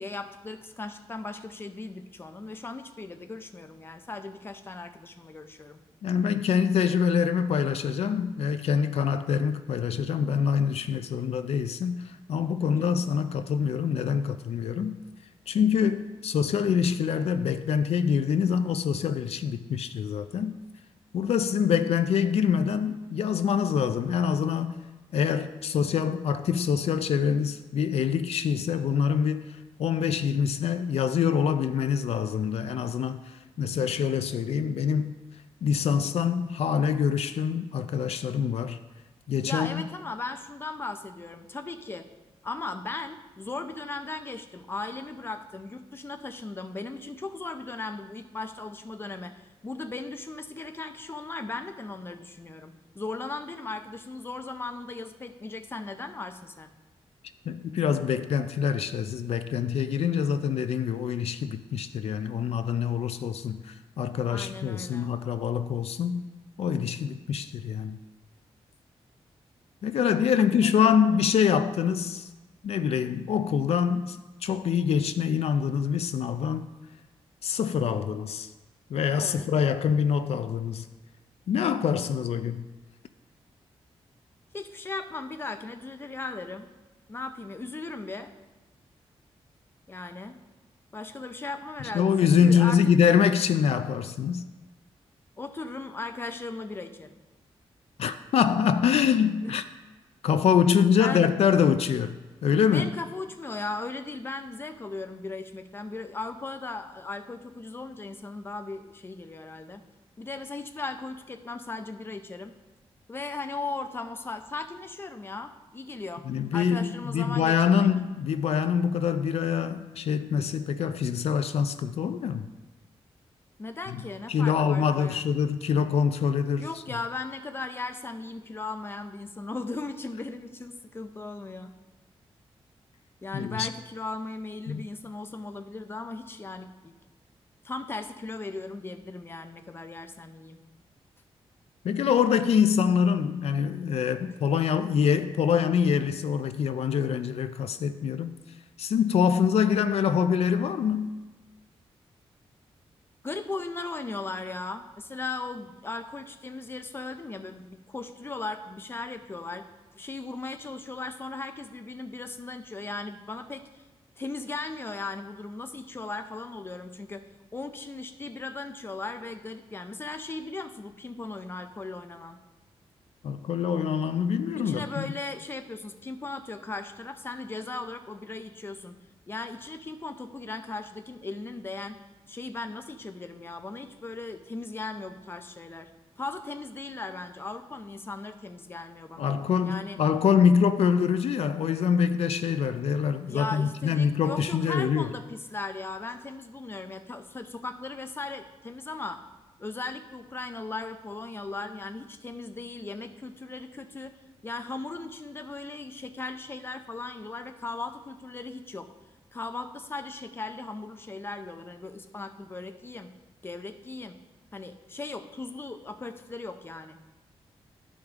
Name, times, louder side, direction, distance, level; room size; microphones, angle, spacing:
voice 1, 0.0-5.8 12.6-13.0 39.4-42.1 42.4-56.7 64.3-65.1 70.4-70.9 79.1-79.5 84.5-86.7 87.1-88.3 89.9-90.4 90.9-92.8 95.4-97.2 99.4-99.6 101.0-101.3 102.6-109.8 110.2-112.5 113.1-116.3 116.5-117.9 123.6-125.2 126.6-131.7 133.2-136.9 137.6-140.6 153.2-159.7 159.9-163.8 164.2-172.4 174.5-179.0 179.3-182.0 182.3-185.9 186.2-189.3 189.6-190.0 193.3-199.2 199.6-204.2 204.4-208.9 209.3-213.1 213.4-214.2 214.5-217.0, left 3 dB, 20° left, 0.5 m, -37 dB
voice 2, 6.0-15.0 15.5-20.6 21.1-24.8 25.1-35.1 35.6-38.8 39.3-39.8 57.5-66.2 66.6-68.0 69.8-72.3 72.6-74.2 74.4-76.7 77.4-78.5 78.9-80.9 81.5-82.6 91.9-94.4 98.0-99.6 100.2-102.2 102.4-102.9 116.3-122.5 123.9-124.0 124.3-126.7 133.3-133.7 134.7-134.8 141.8-148.3 148.8-151.1 173.2-175.2 189.2-195.1, left 7 dB, 80° left, 0.4 m, -25 dB
12.0 x 4.9 x 3.5 m
wide cardioid pair, 125°, 10 cm